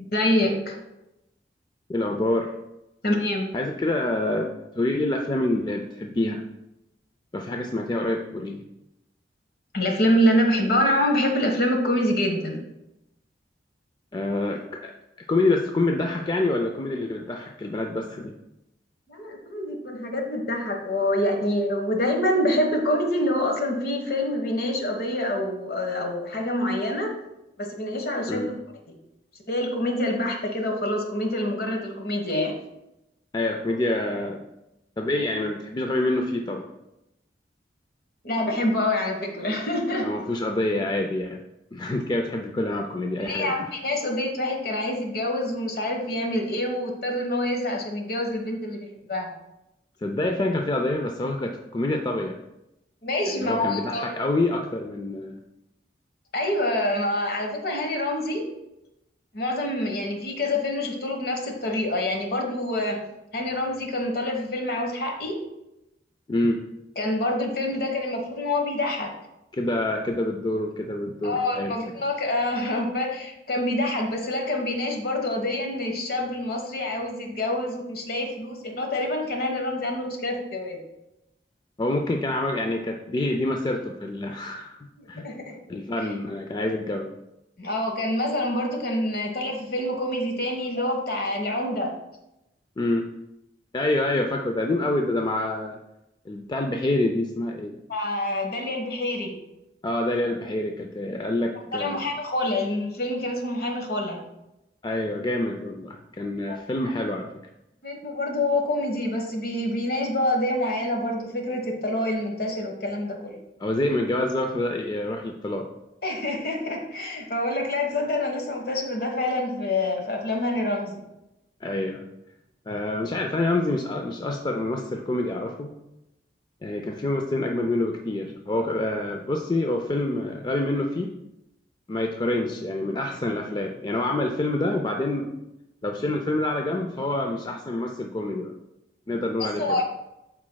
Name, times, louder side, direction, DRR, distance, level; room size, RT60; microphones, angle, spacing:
voice 1, 0.1-0.8 3.0-3.5 9.7-12.6 19.1-27.1 27.6-28.5 29.5-32.5 38.2-40.1 43.2-49.3 53.0-54.1 56.3-58.5 59.3-63.0 63.3-65.4 67.0-69.1 71.2-80.8 85.0-85.6 86.0-86.1 87.6-91.9 97.9-99.4 101.7-104.2 106.5-106.6 107.8-113.4 116.0-121.0 139.4-139.9, left 1 dB, 60° left, 2 dB, 1.3 m, -26 dB
voice 2, 1.9-2.5 3.5-4.5 4.7-6.4 7.3-8.6 14.1-14.9 15.2-18.3 28.3-28.5 33.3-34.4 35.0-36.7 40.0-41.4 41.7-43.7 50.0-52.4 53.3-55.4 66.3-66.6 69.5-71.7 81.8-85.3 85.7-87.1 92.8-93.1 93.7-95.8 96.3-97.8 99.8-102.1 104.8-107.4 113.6-115.7 121.6-122.0 122.7-125.7 126.6-131.1 131.9-135.3 135.8-138.5 139.1-139.8, left 2 dB, 25° left, 3 dB, 0.4 m, -27 dB
12.0 x 4.2 x 2.3 m, 0.90 s
head